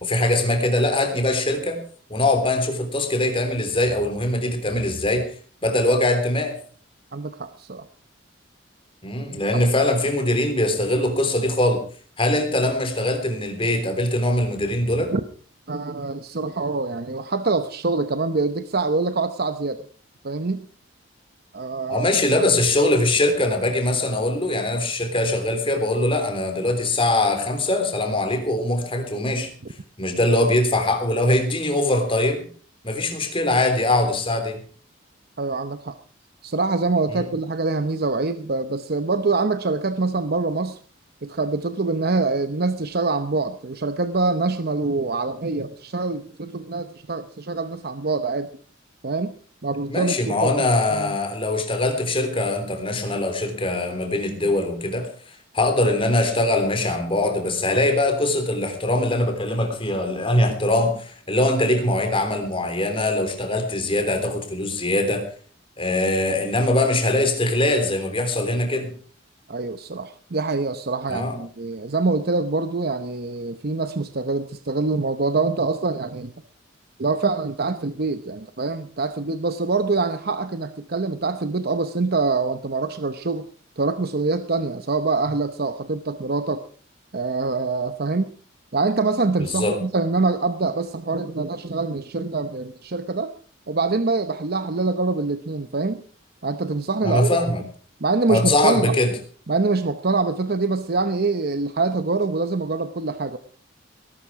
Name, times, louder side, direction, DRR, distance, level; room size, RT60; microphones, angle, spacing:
voice 1, 0.0-1.8 2.1-5.3 5.6-6.6 9.0-11.8 12.2-15.1 21.9-29.5 30.0-32.5 32.8-34.6 37.1-37.2 49.9-55.1 55.5-65.3 65.8-68.9 71.1-71.4 89.4-89.8 97.0-97.6 98.3-99.1, left 1 dB, 25° left, 6 dB, 3.5 m, -22 dB
voice 2, 7.1-7.9 9.3-9.6 15.1-15.2 15.7-19.8 20.2-20.7 21.5-22.1 35.4-35.9 36.4-40.8 41.2-48.5 49.0-49.4 49.6-51.2 69.5-76.3 77.0-83.5 83.8-86.7 87.1-88.3 88.7-93.3 93.7-96.0 96.4-97.3 98.0-98.9 99.5-103.4, right 3 dB, 50° right, 10 dB, 0.8 m, -25 dB
19.0 x 12.0 x 4.8 m, 0.43 s
head